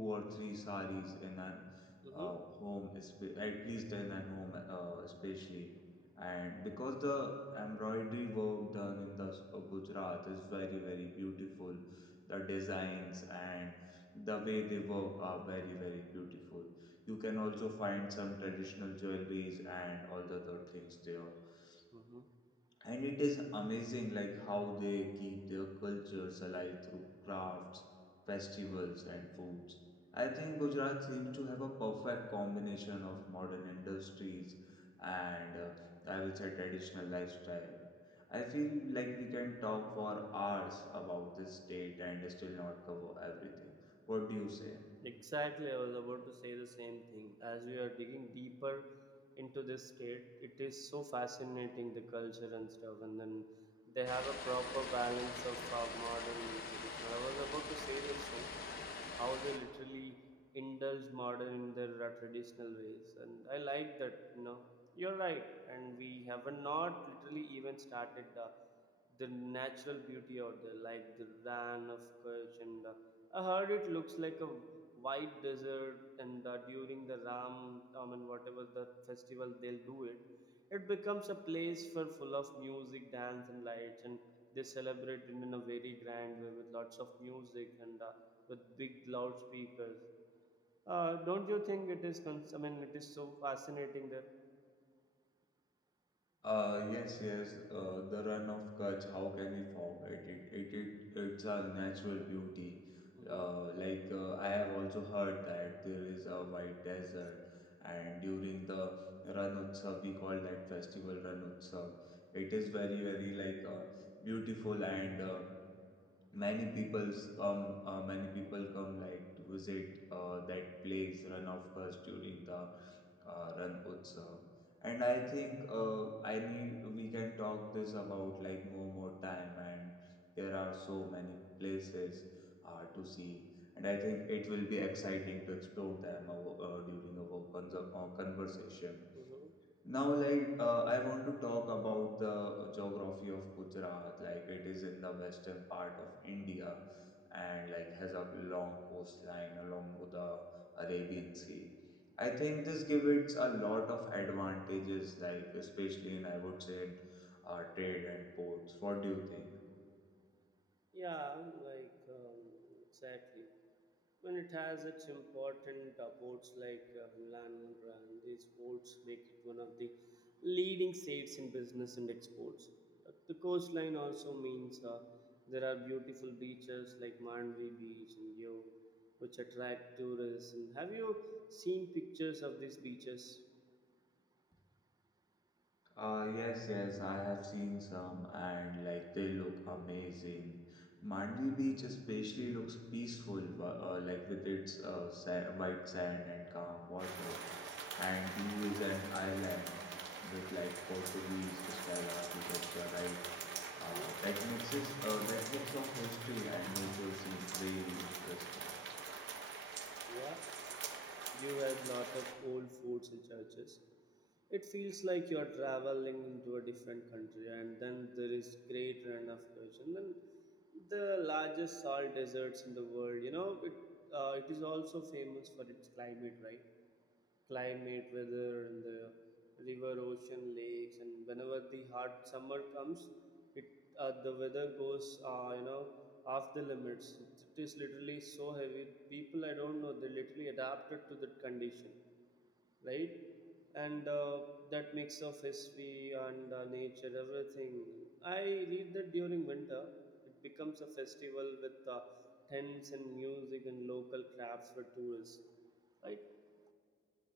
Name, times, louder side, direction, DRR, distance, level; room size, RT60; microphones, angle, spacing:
voice 1, 0.0-5.7 6.2-21.8 22.8-27.8 28.3-29.6 30.1-34.5 34.7-35.7 36.0-37.8 38.3-43.7 44.1-44.8 96.4-107.4 107.8-109.0 109.2-111.9 112.3-113.9 114.2-115.4 116.3-123.0 123.2-124.4 124.8-129.9 130.4-132.2 132.6-133.4 133.7-139.0 139.8-147.0 147.3-150.4 150.8-151.7 152.2-159.5 186.0-197.7 197.9-208.7, left 1 dB, 25° left, 3 dB, 1.0 m, -42 dB
voice 2, 2.0-2.3 21.9-22.3 45.0-48.8 49.4-53.4 53.9-58.5 59.2-60.1 60.5-64.6 64.9-68.5 69.2-72.9 73.3-74.6 75.0-80.2 80.7-84.2 84.5-88.1 88.5-90.0 90.9-94.3 103.2-103.5 139.1-139.5 160.9-163.5 164.2-169.2 169.4-169.9 170.4-172.7 173.1-175.0 175.5-178.7 179.2-181.2 181.5-183.4 203.8-204.1 210.0-210.4 211.3-213.8 214.5-220.2 220.7-223.7 224.1-226.6 227.5-229.1 229.6-233.1 233.6-233.7 233.9-235.9 236.2-241.9 242.8-243.1 243.7-249.9 250.3-252.0 252.5-255.4 256.0-256.2, right 2 dB, 20° right, 9 dB, 0.5 m, -44 dB
sound 1, 54.1-59.6, left 3 dB, 55° left, 0.9 m, -45 dB
sound 2, 197.0-212.3, right 5 dB, 80° right, 0.8 m, -45 dB
22.0 x 11.0 x 2.3 m, 2.2 s
head